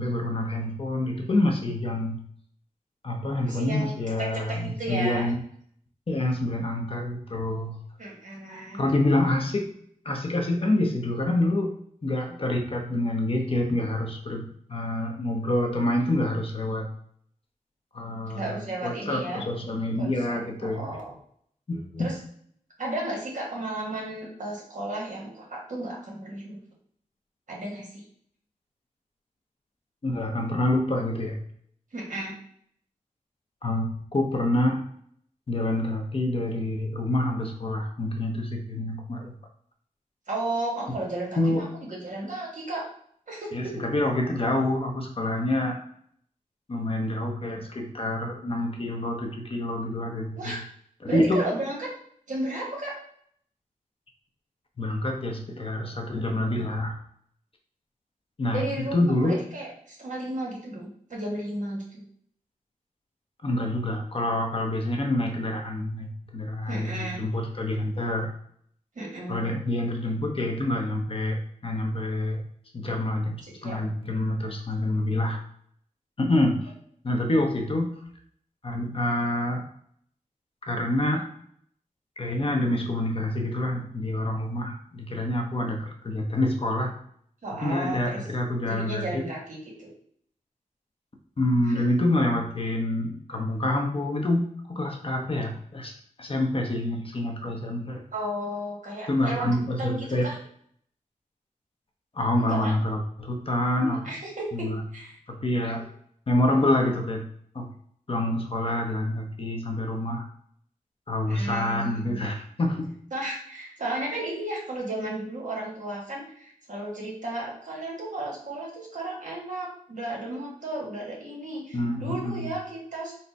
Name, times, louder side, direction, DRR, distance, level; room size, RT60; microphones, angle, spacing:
voice 1, 0.0-2.2 3.0-5.4 6.1-7.8 8.7-9.6 10.0-11.7 12.0-16.9 17.9-18.6 18.8-20.9 21.7-22.1 30.0-31.4 33.6-34.8 35.5-39.3 41.4-41.7 43.5-45.8 46.7-50.6 51.0-51.4 54.8-57.0 58.4-59.4 63.4-68.3 69.3-72.4 72.7-75.4 76.2-76.7 77.0-77.9 78.6-79.7 80.7-81.3 82.2-86.9 87.6-89.3 91.4-95.9 96.2-98.0 99.1-100.2 102.1-104.1 104.5-104.8 105.3-105.9 106.3-107.3 107.5-107.7 108.1-110.2 111.1-112.9 121.7-122.5, left 1 dB, 40° left, 2 dB, 0.7 m, -27 dB
voice 2, 3.4-3.9 4.2-5.3 8.0-8.8 18.3-19.5 20.0-21.1 22.0-22.1 22.8-26.6 27.5-28.0 31.9-32.3 40.3-42.8 43.3-43.8 50.4-50.6 51.1-51.9 52.3-53.0 58.5-62.0 66.7-67.2 68.9-69.6 73.4-73.9 87.4-88.2 88.6-89.9 91.6-91.9 98.1-99.5 99.8-100.4 102.4-102.7 104.0-105.2 111.3-112.2 113.1-123.2, right 1 dB, 65° right, -3 dB, 1.4 m, -34 dB
4.1 x 2.1 x 4.6 m, 0.64 s
wide cardioid pair, 105°, 14 cm